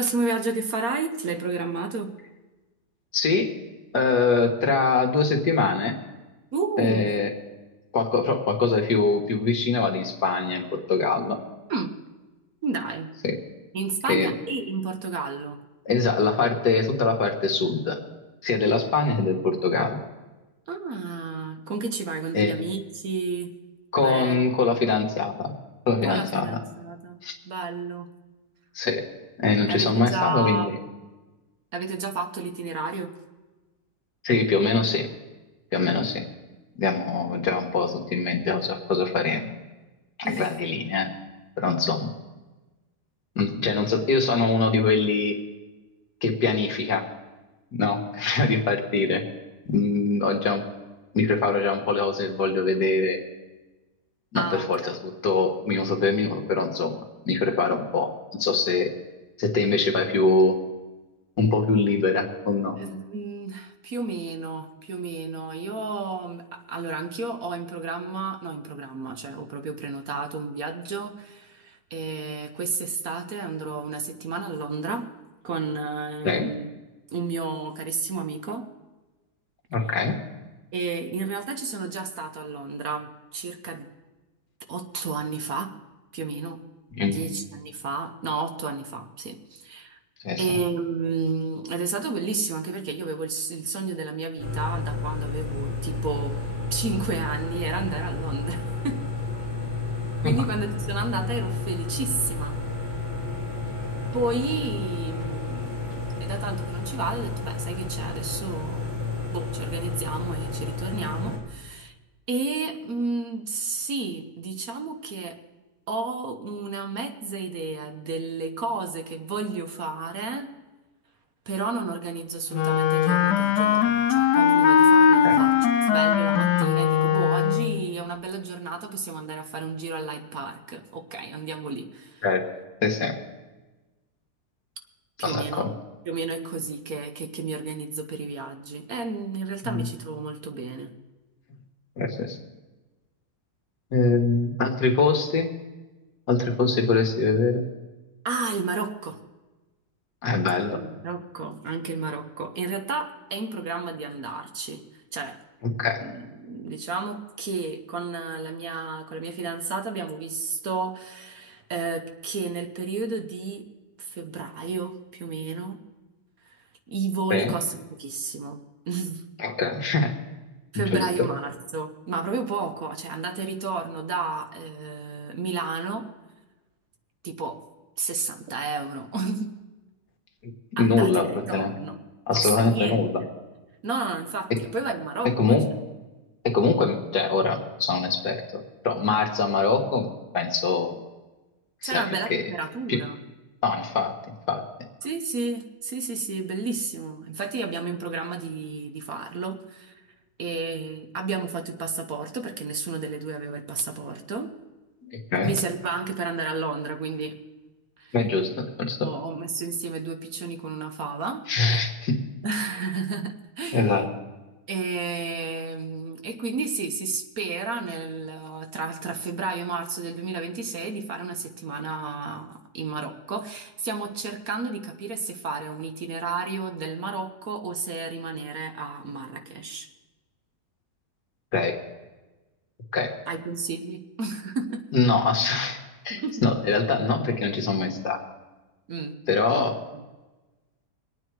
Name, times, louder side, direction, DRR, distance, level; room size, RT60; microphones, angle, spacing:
voice 1, 0.0-2.1 6.5-7.2 11.7-11.9 12.6-13.1 13.7-15.6 20.7-23.5 24.0-24.8 26.0-27.2 27.4-28.1 29.7-30.8 31.7-33.1 40.2-40.4 54.3-54.9 62.8-75.1 75.4-76.7 77.1-78.7 80.7-83.9 84.7-85.7 86.1-86.6 87.1-90.0 90.4-96.3 96.7-99.0 100.2-102.6 104.1-109.0 109.3-111.9 112.3-115.4 115.9-120.5 121.5-125.5 125.9-132.2 135.2-135.7 136.1-140.9 148.2-149.2 150.7-154.8 155.1-155.4 156.0-163.6 164.0-165.8 166.4-166.6 166.9-168.6 168.9-169.2 170.7-176.1 177.2-177.6 178.0-179.5 180.8-182.0 182.3-183.1 183.8-185.6 191.8-193.2 195.0-199.9 200.4-204.5 205.4-207.4 208.0-208.2 209.0-211.4 212.4-214.1 214.7-229.9 233.3-234.8 236.1-236.4 238.9-239.1 239.5-239.6 239.9-240.0, right 4 dB, 60° right, 7 dB, 1.4 m, -31 dB
voice 2, 3.1-3.5 3.9-5.9 6.8-7.3 7.9-11.4 13.2-13.3 14.1-14.3 15.9-18.0 18.4-20.0 22.3-22.5 23.9-25.5 25.9-26.6 27.2-27.3 28.8-29.1 29.4-30.7 34.2-35.1 35.7-36.2 36.8-39.5 40.2-41.1 41.6-42.1 43.4-45.4 46.2-47.0 47.7-49.2 49.7-50.6 51.1-53.2 54.3-57.0 57.3-58.1 58.4-58.9 59.4-60.5 61.4-62.8 76.2-76.5 79.7-80.2 87.0-87.2 90.2-90.4 100.2-100.4 125.2-125.4 132.2-132.4 132.8-133.2 135.2-135.7 139.6-139.9 142.0-142.4 143.9-145.5 146.3-147.6 150.2-150.8 155.8-156.0 167.3-167.5 169.4-170.2 170.8-171.1 180.8-181.7 182.3-183.2 184.5-184.6 185.4-185.7 186.4-188.4 188.8-190.1 190.3-191.0 191.8-192.0 192.3-192.4 192.9-193.0 193.6-194.6 205.1-205.5 208.1-209.1 211.5-212.2 213.7-214.1 231.5-231.8 232.9-233.1 234.9-235.8 236.1-238.2 239.3-239.8, left 4 dB, 70° left, 4 dB, 2.0 m, -23 dB
sound 1, 94.4-111.4, left 3 dB, 30° right, 4.7 m, -31 dB
Wind instrument woodwind instrument, 122.5-127.9, left 8 dB, 90° left, 1.3 m, -20 dB
23.5 x 9.0 x 4.7 m, 1.2 s
omnidirectional pair, 1.8 m